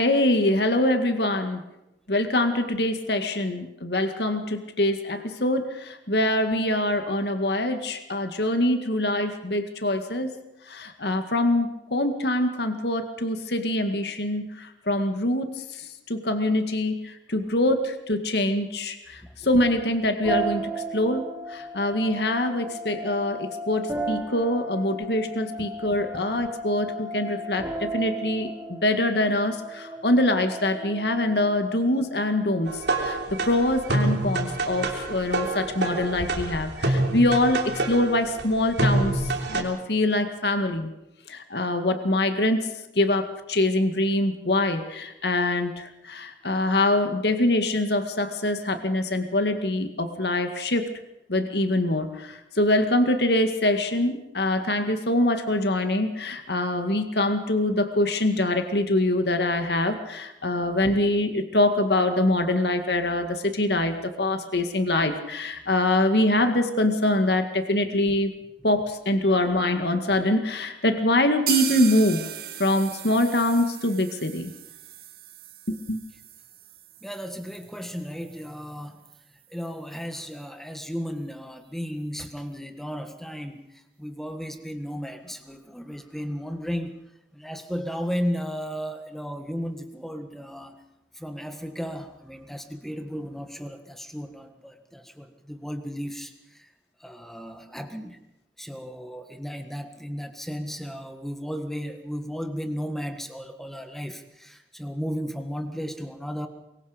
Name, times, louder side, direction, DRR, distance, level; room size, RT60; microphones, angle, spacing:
voice 1, 0.0-1.6 2.1-10.3 10.7-40.9 41.3-42.7 43.0-50.9 51.3-68.3 68.6-72.3 72.6-74.5 75.7-76.0, left 1 dB, 70° left, 7 dB, 2.0 m, -24 dB
sound 1, 20.2-33.5, right 2 dB, 15° right, 2.2 m, -35 dB
sound 2, 32.7-39.6, right 2 dB, 80° right, 3.3 m, -27 dB
sound 3, 71.5-79.2 79.5-79.6 79.9-80.0 80.4-80.5, right 10 dB, 60° right, 2.2 m, -36 dB
voice 2, 77.0-79.0 79.5-83.7 84.0-87.0 87.3-90.8 91.2-96.3 97.0-98.2 98.6-106.5, equal, ahead, 6 dB, 1.6 m, -34 dB
24.5 x 22.5 x 5.2 m, 0.89 s
head